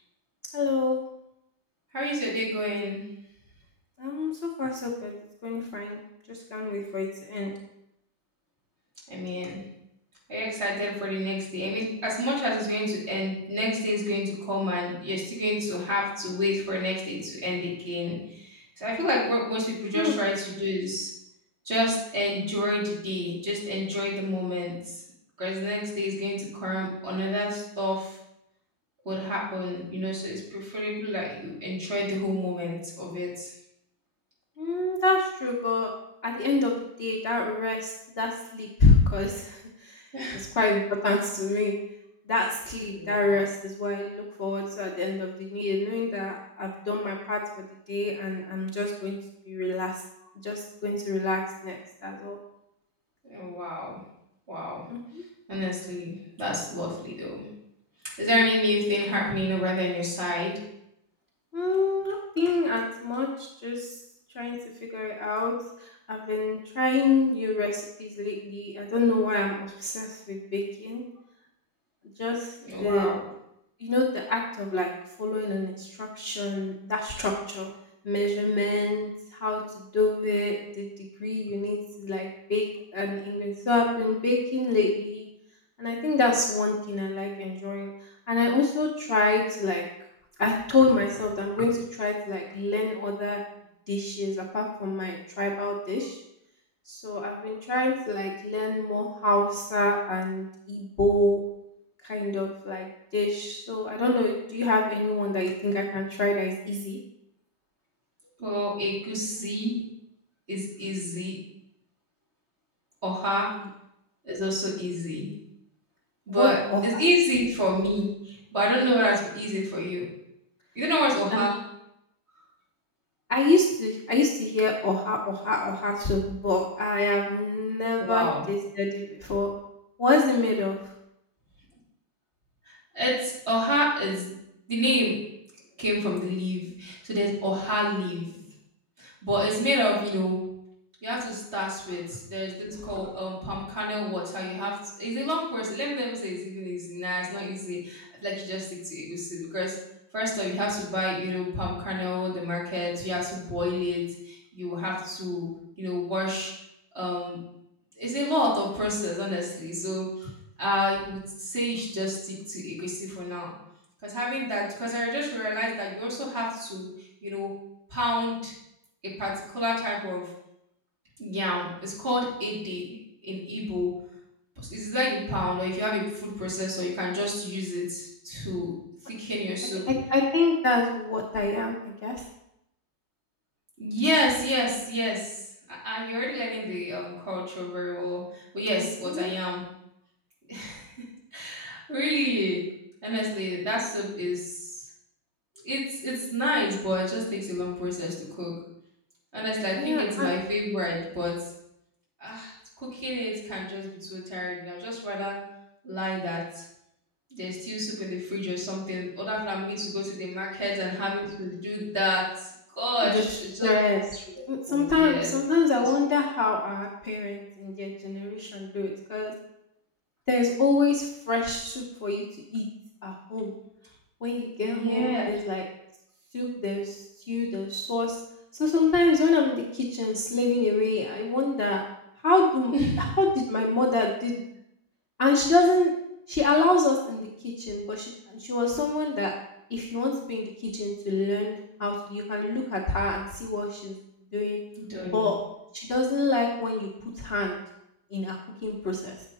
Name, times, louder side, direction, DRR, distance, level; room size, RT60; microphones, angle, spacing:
voice 1, 0.5-1.0 4.0-5.1 5.4-6.0 6.3-7.5 19.9-20.1 34.6-35.9 36.2-40.1 40.3-41.7 42.3-49.2 49.5-49.9 50.4-52.4 54.9-55.2 61.5-64.0 64.3-71.0 72.2-73.1 73.8-74.9 75.2-77.7 78.0-80.9 81.2-82.6 82.9-85.2 85.8-87.9 88.3-89.8 90.4-93.4 93.9-96.2 96.9-101.4 102.0-102.9 103.1-107.0 116.3-116.8 121.3-121.5 123.3-129.5 130.0-130.8 141.9-142.0 143.0-143.1 179.9-182.2 188.8-189.3 199.7-200.3 213.0-214.0 214.5-219.3 220.3-222.2 222.5-222.6 223.0-223.5 224.2-225.6 226.3-228.2 228.6-231.8 232.2-234.4 235.2-235.9 236.3-239.3 239.7-244.0 244.3-244.6 245.1-245.4 245.7-246.9 247.2-247.6 248.1-249.1, left 3 dB, 45° left, 0 dB, 0.8 m, -26 dB
voice 2, 1.9-3.0 9.1-9.6 10.3-21.1 21.7-24.7 25.4-28.2 29.1-33.5 40.1-40.4 42.9-43.3 53.3-54.0 54.5-54.8 55.5-57.5 58.2-60.5 72.6-73.2 108.4-109.8 110.5-111.3 113.0-113.5 114.2-115.3 116.3-116.6 116.8-120.0 120.8-121.6 128.0-128.4 132.7-134.4 134.7-135.2 135.8-138.4 139.0-140.4 141.0-149.7 150.1-155.5 155.8-156.5 156.9-157.4 158.0-160.1 160.6-163.5 164.0-166.9 167.2-167.5 167.9-168.5 169.2-170.3 171.2-173.0 173.2-173.9 174.6-178.7 179.1-179.9 183.8-185.3 185.7-189.6 190.5-190.9 191.3-192.6 193.0-194.7 195.6-198.6 199.3-201.3 202.2-202.6 202.9-205.4 205.8-206.6 207.3-212.2 212.8-213.7 214.7-215.3 215.7-216.1 224.6-225.3 232.7-233.1 244.8-245.3, left 1 dB, 30° right, -6 dB, 3.4 m, -29 dB
10.0 x 7.3 x 4.0 m, 0.79 s
omnidirectional pair, 2.4 m